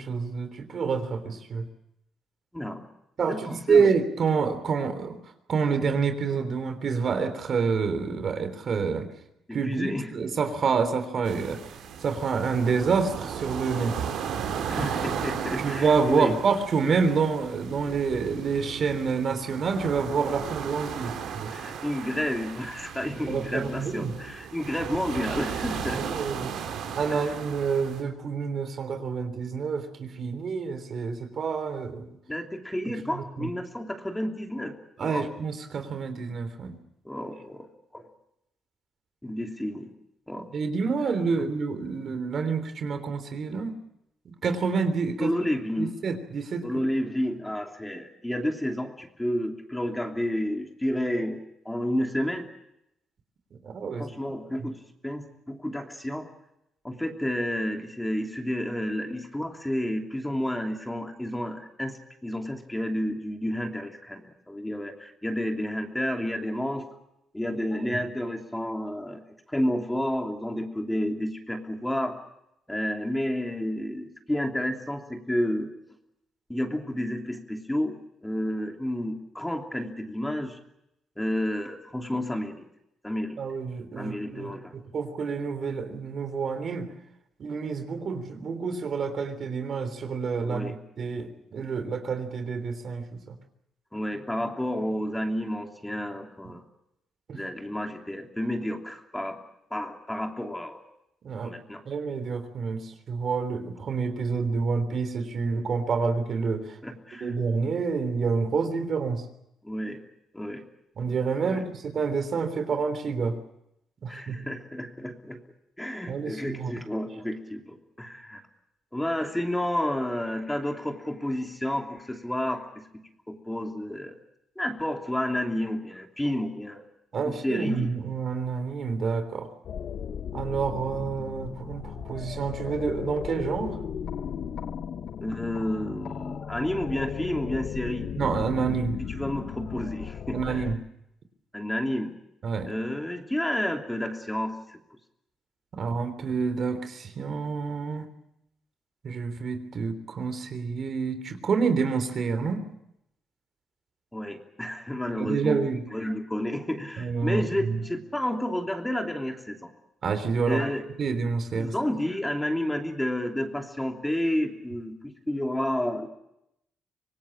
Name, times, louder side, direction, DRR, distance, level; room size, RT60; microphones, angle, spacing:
voice 1, 0.0-1.7 3.2-5.2 5.5-9.1 9.5-11.6 12.0-14.0 15.6-21.5 23.3-24.1 26.1-26.5 26.9-32.1 33.1-33.5 35.0-36.8 40.5-43.8 44.2-45.3 45.8-46.8 53.6-54.1 54.6-54.7 67.7-68.0 83.4-86.9 87.4-93.3 97.3-97.4 101.2-101.6 101.8-106.8 107.2-109.2 111.0-113.4 114.0-114.5 116.1-116.7 127.1-129.5 130.3-133.8 138.2-139.0 140.3-140.8 142.4-142.7 145.7-148.1 149.0-152.6 155.2-155.8 157.0-157.8 160.0-160.6 161.0-161.7, right 5 dB, 55° right, 9 dB, 3.4 m, -28 dB
voice 2, 2.5-2.9 3.3-3.9 9.5-10.1 14.7-16.4 21.0-21.1 21.5-26.0 27.1-27.3 32.3-35.3 37.0-37.7 37.9-38.1 39.2-39.9 40.3-40.5 45.2-45.9 46.6-52.5 54.0-56.3 56.8-66.9 67.3-69.2 69.5-72.2 72.7-75.7 76.5-78.0 78.2-80.6 81.2-82.7 83.0-83.4 83.9-84.7 90.4-90.8 93.9-96.6 97.3-99.4 99.7-100.8 101.3-101.8 106.8-107.3 109.6-110.0 110.3-110.6 111.4-111.6 114.1-115.4 115.8-118.4 118.9-122.8 123.3-124.1 124.6-126.8 127.2-127.9 135.2-138.1 139.0-140.7 141.5-142.1 142.7-144.8 154.1-155.6 155.9-159.7 160.5-160.8 161.6-166.1, left 1 dB, 10° left, 3 dB, 3.0 m, -30 dB
sound 1, 11.2-28.0, right 7 dB, 80° right, 3.6 m, -35 dB
sound 2, 129.6-140.8, left 8 dB, 60° left, 1.1 m, -36 dB
25.5 x 18.5 x 8.8 m, 0.81 s
cardioid pair, 90°, 0 cm